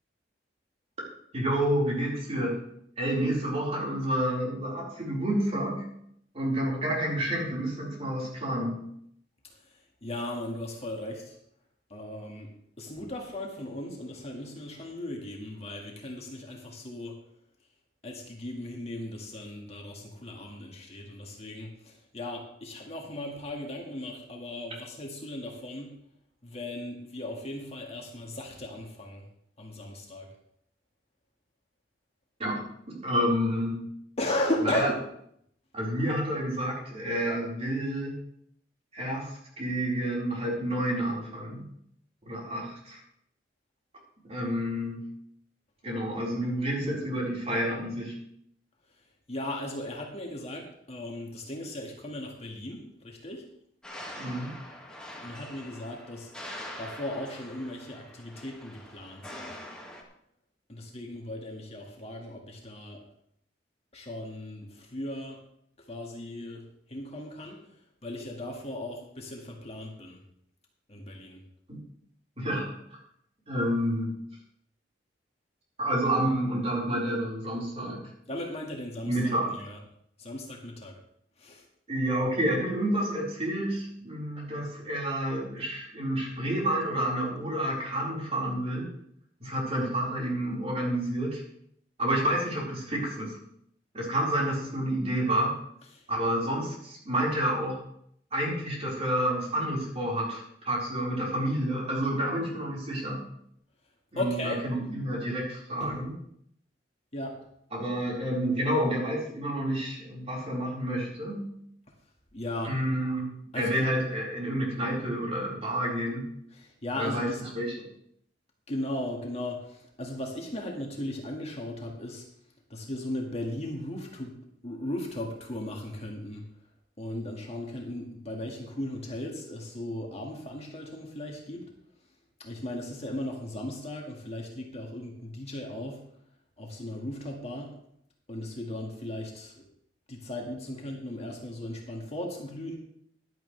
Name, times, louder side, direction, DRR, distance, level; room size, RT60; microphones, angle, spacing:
voice 1, 1.3-2.6 3.0-5.8 6.3-8.8 32.4-33.8 34.7-34.9 35.7-38.1 38.9-41.6 42.2-43.0 44.3-45.0 45.8-48.2 54.1-54.5 71.7-71.8 72.4-72.7 73.5-74.1 75.8-78.0 79.0-79.5 81.9-88.9 89.4-91.4 92.0-93.4 93.9-95.6 96.1-97.8 98.3-103.2 104.1-106.1 107.7-111.5 112.6-116.2 116.9-117.9, right 1 dB, 35° right, -4 dB, 4.6 m, -29 dB
voice 2, 9.5-11.4 11.9-12.5 12.8-17.2 18.0-25.9 26.4-29.3 29.6-30.3 34.2-35.0 49.3-53.5 55.2-56.3 56.8-59.6 60.7-63.0 63.9-65.4 65.8-67.7 68.0-70.2 70.9-71.4 78.3-79.8 80.2-80.9 81.4-81.7 95.9-96.0 104.2-104.6 105.8-106.0 107.1-107.4 112.3-112.7 113.5-113.9 116.5-117.4 118.7-122.3 122.7-124.4 124.6-126.4 127.0-131.7 132.4-136.0 136.6-137.7 138.3-139.6 140.1-142.8, left 1 dB, 35° left, 0 dB, 1.9 m, -37 dB
sound 1, 53.8-60.0, left 1 dB, 5° left, 2.0 m, -44 dB
15.0 x 11.0 x 3.3 m, 0.70 s
head